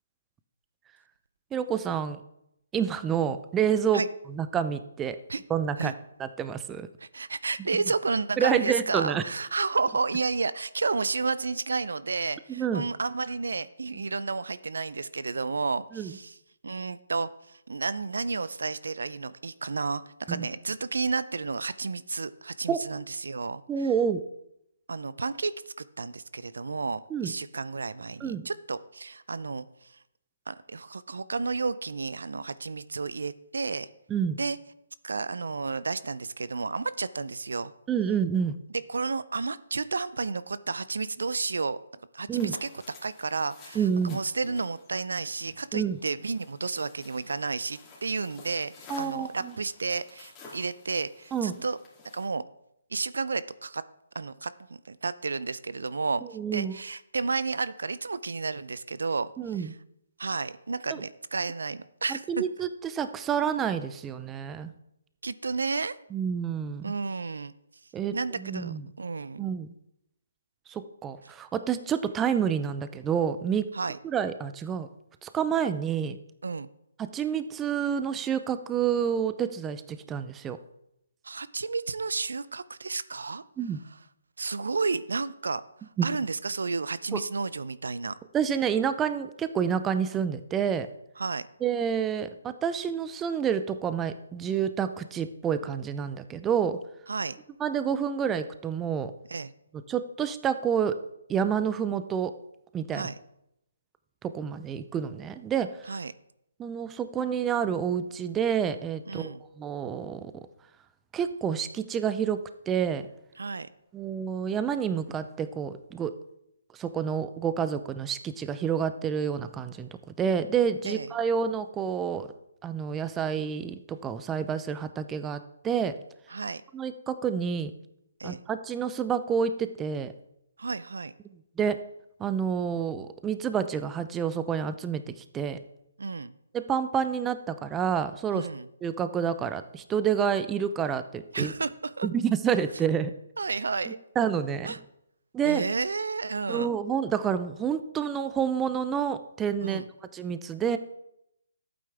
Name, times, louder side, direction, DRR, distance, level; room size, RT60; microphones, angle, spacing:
voice 1, 1.5-2.2 2.7-4.0 4.3-5.2 5.5-5.9 6.2-6.9 8.4-9.2 12.5-12.8 15.9-16.1 20.3-20.5 22.7-22.8 23.7-24.2 27.1-27.3 28.2-28.5 34.1-34.4 37.9-38.5 42.3-42.5 43.7-44.2 45.7-46.0 48.9-49.5 51.3-51.6 56.3-56.8 59.4-59.7 60.9-61.0 62.1-64.7 66.1-66.9 67.9-68.8 69.4-69.7 70.7-73.7 74.0-74.9 75.2-76.2 77.0-80.6 83.6-83.8 86.0-86.1 87.1-87.2 88.3-90.9 91.6-96.8 97.6-99.1 99.9-101.0 101.3-102.3 102.7-103.0 104.2-105.7 106.6-110.3 111.1-113.1 113.9-116.1 116.7-119.9 120.2-122.3 122.6-126.0 126.7-127.7 128.2-130.1 131.2-131.8 132.2-135.6 136.5-138.5 138.8-141.5 142.0-143.1 143.9-144.7 145.3-145.6 146.5-149.8 150.1-150.8, right 7 dB, 15° right, 11 dB, 0.5 m, -28 dB
voice 2, 7.0-16.4 16.6-23.6 24.9-29.9 30.5-33.9 34.4-34.6 35.0-37.7 38.9-41.8 42.1-42.7 43.0-51.8 52.1-52.4 52.9-53.8 54.1-56.2 56.5-59.7 60.2-62.4 65.2-65.9 66.8-67.5 68.1-69.5 73.7-74.0 76.4-76.7 81.2-83.4 84.4-85.6 86.0-88.1 91.2-91.5 97.1-97.4 99.3-99.5 102.9-103.1 105.9-106.1 109.1-109.4 113.4-113.7 120.8-121.1 126.3-126.6 128.2-128.4 130.6-131.1 136.0-136.3 138.3-138.7 141.3-142.1 143.4-144.0 144.6-144.8 145.4-146.7 149.6-149.8, right 4 dB, 75° right, 16 dB, 0.5 m, -31 dB
sound 1, 42.3-52.3, left 3 dB, 15° left, 2.9 m, -52 dB
11.5 x 8.7 x 3.5 m, 0.79 s
figure-of-eight pair, 145°, 0 cm